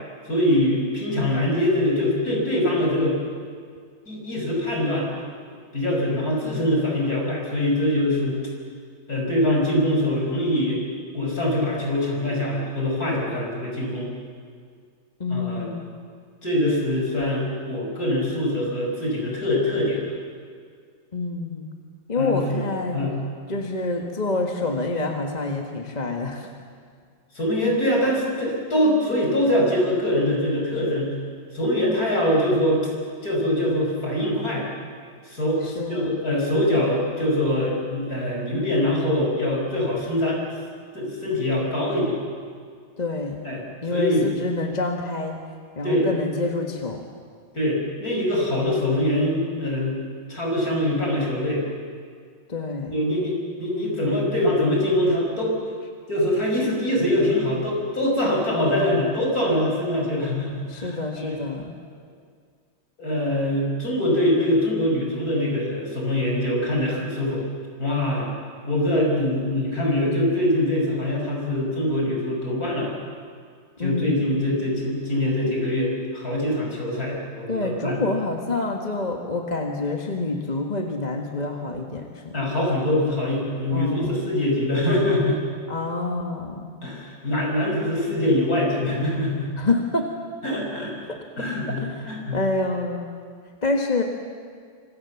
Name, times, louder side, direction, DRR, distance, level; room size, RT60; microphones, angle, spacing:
voice 1, 0.3-3.2 4.1-5.1 5.7-8.4 9.1-10.8 11.1-14.1 15.3-15.7 16.4-20.1 22.2-22.4 22.9-23.1 27.3-31.1 31.5-32.8 33.2-34.7 35.2-40.4 40.9-42.2 43.4-43.6 43.9-44.2 45.8-46.1 47.5-50.0 50.3-51.6 52.9-55.5 56.1-61.4 63.0-67.4 67.8-68.3 68.6-73.0 73.8-78.0 82.3-85.4 86.8-89.5 90.4-90.9 91.4-92.4, left 1 dB, 45° left, -1 dB, 6.2 m, -23 dB
voice 2, 15.2-15.9 21.1-21.7 22.1-23.0 23.5-26.5 35.6-36.1 43.0-43.4 43.8-45.4 45.7-47.0 52.5-53.0 60.7-61.7 73.8-74.4 77.5-82.4 83.7-84.2 85.7-86.7 89.6-90.1 91.1-91.2 91.7-93.1 93.6-94.0, left 3 dB, 25° left, 3 dB, 1.5 m, -27 dB
26.5 x 26.0 x 7.1 m, 2.1 s
omnidirectional pair, 2.2 m